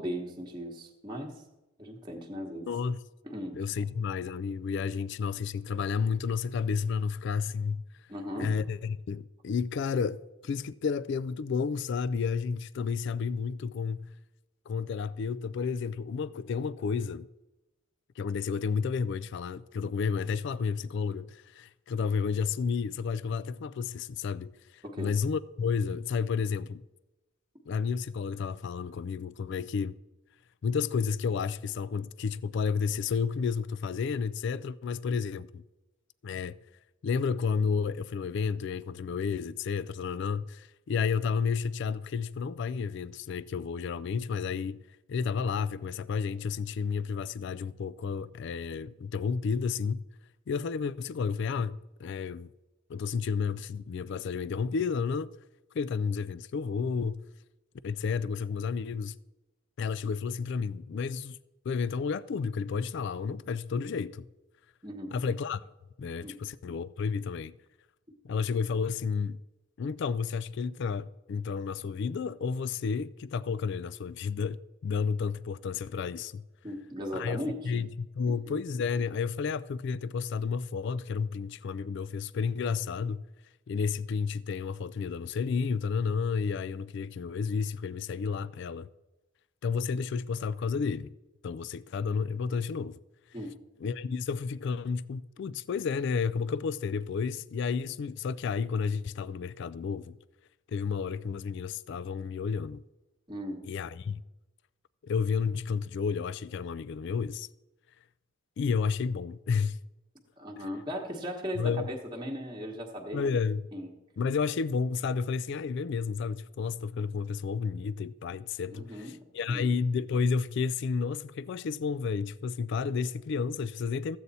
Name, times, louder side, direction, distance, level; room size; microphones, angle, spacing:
voice 1, 0.0-1.4 1.8-2.7 3.2-3.8 8.1-8.6 24.8-25.1 64.8-65.2 66.2-66.4 76.6-77.7 78.3-78.6 93.3-93.5 103.3-103.7 110.4-113.4 113.7-113.9 118.7-119.2 119.5-119.6, equal, 20° right, 1.1 m, -37 dB
voice 2, 2.7-3.0 3.5-7.8 8.4-10.2 10.4-14.1 14.7-17.3 18.2-26.8 27.7-30.0 30.6-35.6 36.2-36.6 37.0-44.8 45.1-50.0 50.5-52.5 52.9-55.3 55.7-57.3 57.8-59.2 59.8-61.4 61.7-64.3 65.1-65.6 66.0-67.5 68.2-69.4 69.8-76.4 77.1-77.4 77.6-83.2 83.7-88.9 89.6-91.1 91.4-93.0 93.8-100.1 100.7-102.8 103.6-104.2 105.0-107.5 108.6-109.8 110.6-110.7 111.6-111.9 113.1-113.7 114.2-124.2, left 5 dB, 60° left, 0.3 m, -31 dB
14.0 x 8.1 x 4.1 m
head